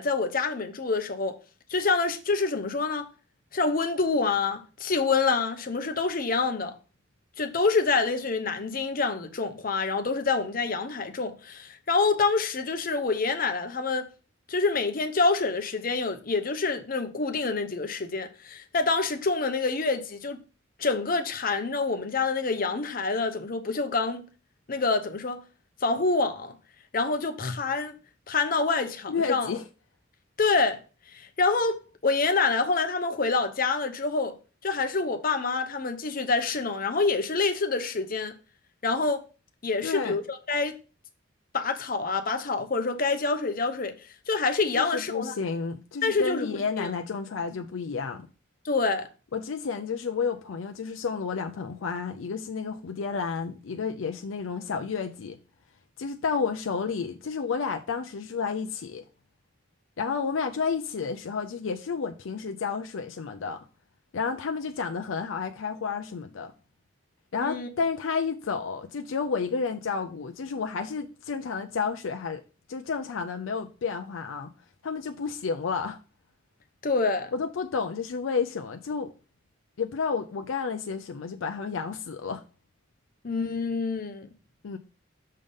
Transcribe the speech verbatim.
在我家里面住的时候，就像是就是怎么说呢，像温度啊、气温啦、啊，什么事都是一样的，就都是在类似于南京这样子种花，然后都是在我们家阳台种。然后当时就是我爷爷奶奶他们就是每天浇水的时间有，也就是那种固定的那几个时间。但当时种的那个月季就整个缠着我们家的那个阳台的怎么说不锈钢那个怎么说防护网，然后就攀攀到外墙上。对，然后我爷爷奶奶后来他们回老家了之后，就还是我爸妈他们继续在侍弄，然后也是类似的时间，然后也是比如说该拔草啊拔草，或者说该浇水浇水，就还是一样的事情。不行，但是就是你爷爷奶奶种出来就不一样。对，我之前就是我有朋友就是送了我两盆花，一个是那个蝴蝶兰，一个也是那种小月季，就是到我手里，就是我俩当时住在一起，然后我们俩住在一起的时候，就也是我平时浇水什么的，然后他们就长得很好，还开花什么的。然后，但是他一走，就只有我一个人照顾，就是我还是正常的浇水，还就正常的没有变化啊，他们就不行了。对，我都不懂这是为什么，就也不知道我我干了些什么，就把他们养死了。嗯嗯，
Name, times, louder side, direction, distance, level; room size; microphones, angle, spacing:
voice 1, 0.0-1.4 1.7-3.1 3.5-6.8 7.4-14.1 14.5-20.4 20.8-24.2 24.7-25.4 25.8-26.6 26.9-28.0 28.3-29.5 30.4-30.8 31.1-34.4 34.6-38.3 38.8-39.2 39.6-40.8 41.5-44.0 44.3-45.3 46.0-46.9 48.6-49.1 67.4-67.7 76.8-77.3 83.2-84.3, left 4 dB, 45° left, 0.8 m, -27 dB
voice 2, 29.1-29.6 39.8-40.2 44.7-48.3 49.3-55.4 56.0-59.0 60.0-63.7 64.1-66.5 67.3-72.4 72.7-74.5 74.8-76.0 77.3-79.1 79.8-82.4 84.6-84.8, left 5 dB, 80° left, 0.5 m, -31 dB
6.5 x 3.5 x 5.4 m
head